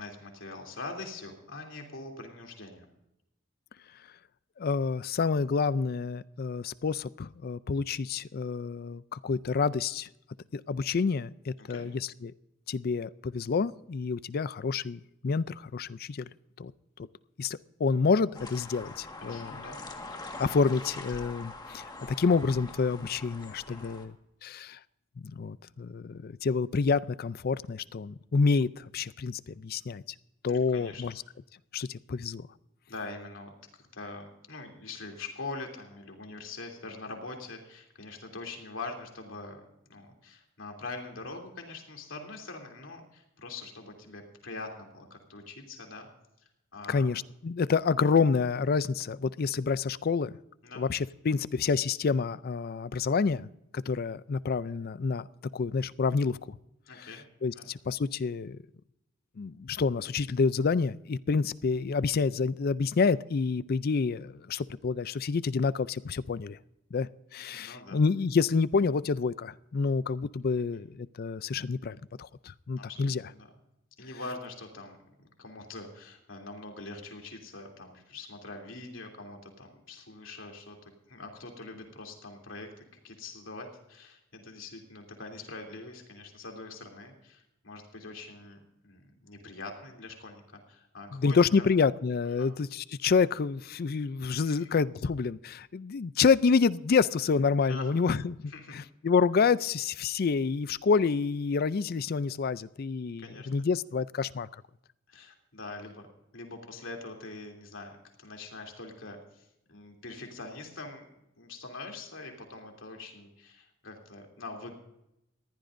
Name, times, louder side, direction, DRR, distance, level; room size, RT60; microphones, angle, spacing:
voice 1, 0.0-2.9 11.6-11.9 19.2-19.8 23.7-24.0 30.5-31.1 32.9-46.1 46.4-47.1 50.6-50.8 56.9-57.2 57.5-57.7 67.5-68.0 72.8-73.5 74.0-80.8 81.1-90.4 90.7-91.7 92.4-92.5 94.3-94.7 97.7-97.9 98.5-98.7 103.2-103.5 105.1-106.1 106.3-111.0 111.4-114.7, left 3 dB, 75° left, 2 dB, 3.0 m, -43 dB
voice 2, 4.6-10.1 10.5-12.3 12.7-16.3 16.6-16.7 17.4-19.5 20.4-24.1 24.4-24.8 25.3-30.0 30.4-31.1 31.7-32.5 46.9-50.3 50.8-53.5 53.7-55.2 55.5-56.6 57.0-57.1 57.4-58.6 59.4-66.6 66.9-73.2 91.1-104.5, left 5 dB, 50° left, 17 dB, 0.4 m, -28 dB
sound 1, 18.3-24.0, left 2 dB, 20° left, 1.6 m, -43 dB
20.5 x 15.0 x 2.6 m, 0.84 s
head